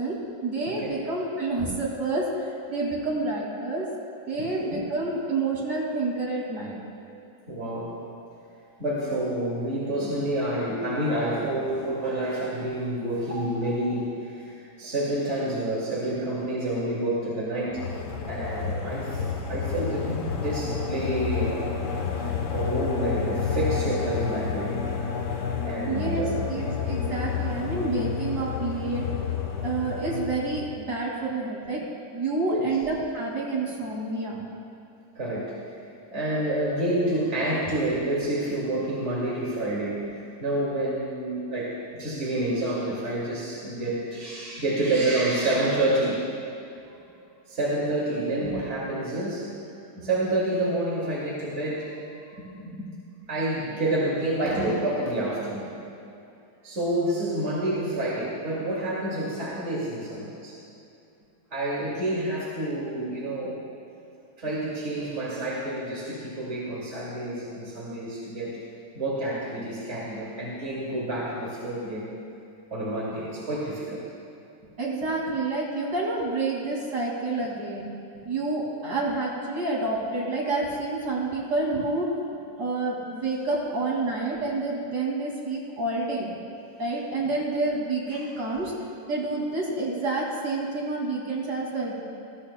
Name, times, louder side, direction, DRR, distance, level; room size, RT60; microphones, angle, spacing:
voice 1, 0.0-3.9 4.3-6.8 19.5-19.6 20.1-20.2 25.8-29.0 29.6-31.8 32.1-34.4 48.4-48.5 49.9-50.0 52.6-52.9 54.5-54.6 74.8-77.9 78.2-82.0 82.6-86.3 86.8-88.7 89.1-92.0, right 3 dB, 75° right, -4 dB, 3.0 m, -28 dB
voice 2, 4.4-4.8 7.5-8.0 8.8-17.8 18.2-19.2 19.5-20.1 20.4-21.7 22.5-24.8 25.7-26.4 32.5-32.7 35.2-35.5 36.1-46.2 47.5-49.5 50.0-52.0 53.3-55.8 56.6-60.5 61.5-63.6 64.4-68.6 68.9-72.2 72.7-74.0 88.1-88.2, right 1 dB, 45° right, -7 dB, 2.5 m, -28 dB
sound 1, 17.7-30.8, left 6 dB, 90° left, 1.6 m, -30 dB
19.5 x 13.5 x 2.2 m, 2.6 s
omnidirectional pair, 1.7 m